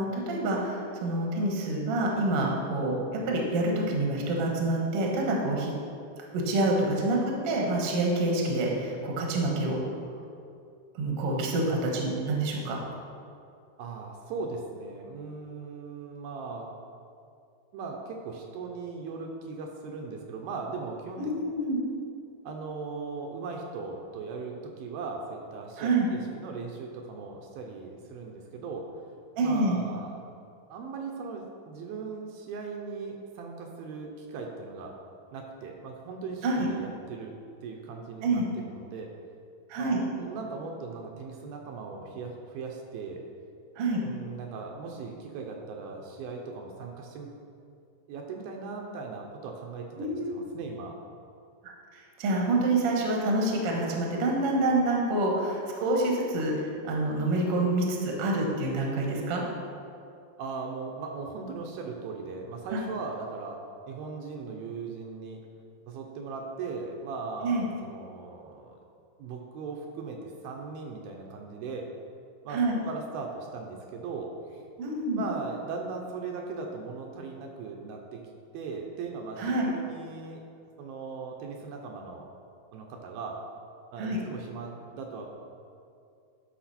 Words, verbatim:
例えば、そのテニスは今、こうやっぱりやる時には人が集まって、ただこうひ打ち合うとかじゃなくって、ま、試合形式でこう勝ち負けを、うん、こう競う形なんでしょうか？ああ、そうですね。うーん、まあ、まあ、結構人による気がするんですけど、まあ、でも基本う的に、ーん。あの、上手い人とやるときは、そういった試合はい。形式の練習とかもしたりするんですけど、ええ。まあ、あんまりその自分試合に参加する機会っていうのがなくて、ま、ほんとに趣はい。味でやってるっていう感じになってええ。るので、まあ、はい。なんかもっとなんかテニス仲間をひや増やして、はい。うーん、なんかもし機会があったら試合とかも参加してみやってみたいなみたいなことは考えてうーたりしてますん。ね、今。じゃあ、ほんとに最初は楽しいから始まって、だんだんだんだんこう、少しずつあの、のめり込みつつあるっていう段階ですか？ああ、もう、ま、もうほんとにおっしゃる通りで、ま、最初あ、はだから、日本人の友人に誘ってもらって、まあ、ええ。その、僕を含めてさんにんみたいな感じで、まあ、そはい。こからスタートしたんですけど、うん。まあ、だんだんそれだけだと物足りなくなってきて、っていうのは、ま、シンはい。プルにそのテニス仲間のその方が、まあ、はい。いつも暇だとは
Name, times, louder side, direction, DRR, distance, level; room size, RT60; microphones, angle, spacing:
voice 1, 0.0-5.7 6.3-9.9 10.9-12.8 21.2-21.8 25.8-26.1 29.4-29.8 36.4-36.7 38.2-38.5 39.7-40.0 43.7-44.0 50.0-50.4 52.2-59.4 62.7-62.8 67.4-67.6 72.5-72.8 74.8-75.2 79.4-79.7 84.0-84.2, right 2 dB, 55° right, -1 dB, 1.7 m, -27 dB
voice 2, 11.2-11.5 13.8-16.7 17.7-21.3 22.4-28.9 29.4-30.2 30.7-34.9 35.3-37.3 37.6-39.1 39.8-43.2 44.0-47.3 48.1-51.0 60.4-63.6 63.9-65.5 65.9-68.8 69.2-71.9 72.5-74.6 75.2-78.2 78.5-80.4 80.8-82.3 82.7-83.4 83.9-85.3, right 4 dB, 80° right, 1 dB, 2.5 m, -38 dB
12.0 x 5.4 x 4.2 m, 2.4 s
omnidirectional pair, 4.4 m